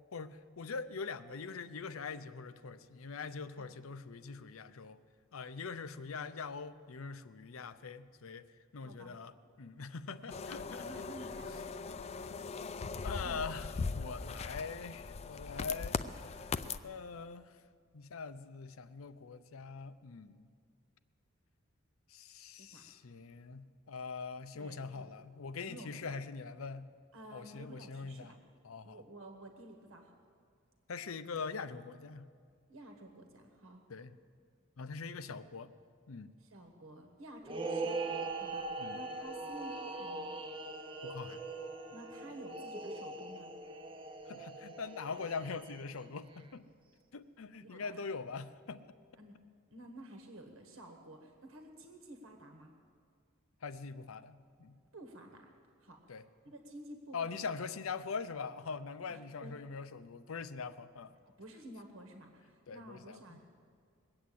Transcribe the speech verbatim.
或者我觉得有两个，一个是一个是埃及或者土耳其，因为埃及和土耳其都属于既属于亚洲，呃，一个是属于亚亚欧，一个是属于亚非，所以那我觉得，嗯，啊，我来，我来，呃，一下子想一个国家，嗯，行，呃，行，我想好了，我给你提示还是你来问？啊，我形我形容一下。哦，好。我我我地理不咋好。它是一个亚洲国家。亚洲国家，好。对，然后它是一个小国，嗯。小国，亚洲小国，那它四面不靠海。那它有自己的首都吗？那哪个国家没有自己的首都？应该都有吧。嗯，那那还是有一个小国，那它的经济发达吗？它经济不发达。不发达。好，对，那个经济不哦，你想说新加坡是吧？哦，难怪你想说有没有首都，不是新加坡，嗯，不是新加坡是吗？对，不是新加坡。那我想，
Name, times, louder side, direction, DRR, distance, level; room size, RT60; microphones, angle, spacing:
voice 1, 0.1-5.0 5.3-8.5 8.7-10.9 13.0-16.5 16.8-17.6 17.9-20.5 22.1-26.9 27.3-28.3 28.6-29.0 30.9-32.3 33.9-34.2 34.8-35.7 36.1-36.3 38.8-39.0 41.0-41.4 44.3-46.7 47.1-48.8 53.6-54.8 56.1-56.3 57.1-61.1 62.7-63.4, left 5 dB, 85° left, 13 dB, 0.6 m, -43 dB
voice 2, 8.8-9.2 10.7-11.7 13.2-13.4 22.6-22.9 24.5-25.1 25.6-26.0 27.1-28.4 28.8-30.1 32.7-33.8 36.4-40.3 41.9-43.5 47.6-48.0 49.2-49.4 49.7-52.7 54.9-55.5 55.8-56.0 56.4-57.4 59.1-59.5 61.2-63.4, right 1 dB, 75° right, 4 dB, 1.3 m, -52 dB
sound 1, 10.3-16.8, left 4 dB, 30° left, 0.4 m, -40 dB
sound 2, 37.4-46.0, right 3 dB, 25° right, 0.7 m, -41 dB
Wind instrument woodwind instrument, 37.9-42.4, left 1 dB, 15° left, 1.0 m, -58 dB
21.0 x 7.9 x 8.4 m, 2.1 s
head